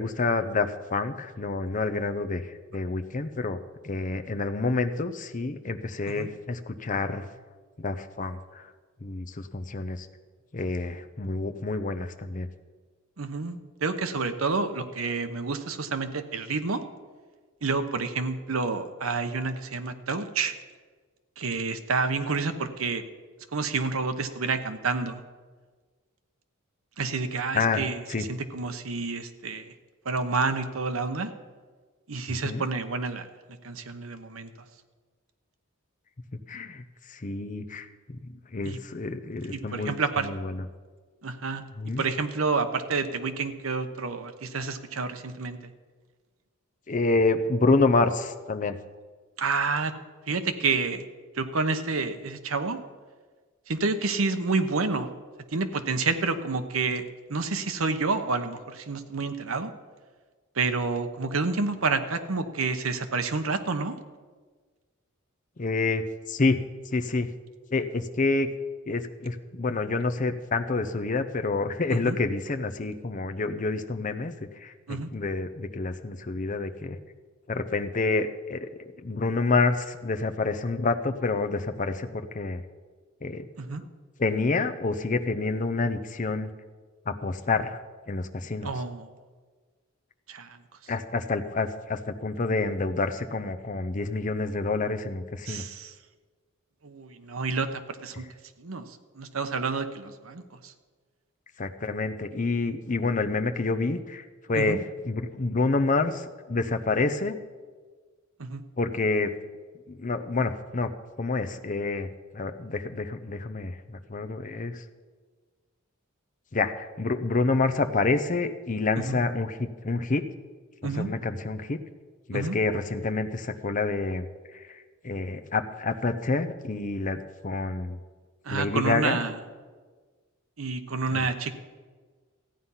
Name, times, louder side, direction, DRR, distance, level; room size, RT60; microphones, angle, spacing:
voice 1, 0.0-2.4 2.7-7.3 7.8-8.7 9.0-10.1 10.5-12.5 27.5-27.8 28.1-28.2 32.4-32.6 36.5-36.8 37.1-40.6 41.8-42.0 46.9-48.7 65.6-66.6 66.9-67.3 67.7-68.5 68.9-74.3 74.6-77.0 77.5-78.7 79.0-82.6 83.2-83.5 84.2-86.5 87.1-87.8 88.1-88.7 90.9-95.6 101.6-104.2 104.5-104.8 105.1-107.4 108.8-109.3 109.9-110.9 111.2-112.1 112.3-114.8 116.5-120.3 120.8-121.8 122.3-124.3 124.5-124.6 125.0-128.0 128.5-129.2 131.1-131.3, left 3 dB, 40° left, 8 dB, 0.7 m, -28 dB
voice 2, 13.2-16.8 17.6-20.6 21.4-23.0 23.5-25.2 27.0-29.7 30.0-31.3 32.1-33.3 33.6-34.5 38.6-38.8 39.5-40.3 41.2-41.6 42.0-45.6 49.4-49.9 50.3-51.0 51.3-52.8 53.7-55.1 55.5-57.0 57.3-59.7 60.5-63.9 71.9-72.2 74.9-75.1 83.6-83.8 88.6-89.1 90.3-90.6 95.4-95.9 96.8-98.3 98.6-100.7 104.5-104.8 108.4-108.6 119.0-119.2 120.8-121.1 122.3-122.6 128.4-129.4 130.6-131.5, right 4 dB, 80° right, 9 dB, 1.0 m, -29 dB
14.5 x 9.5 x 5.7 m, 1.4 s
head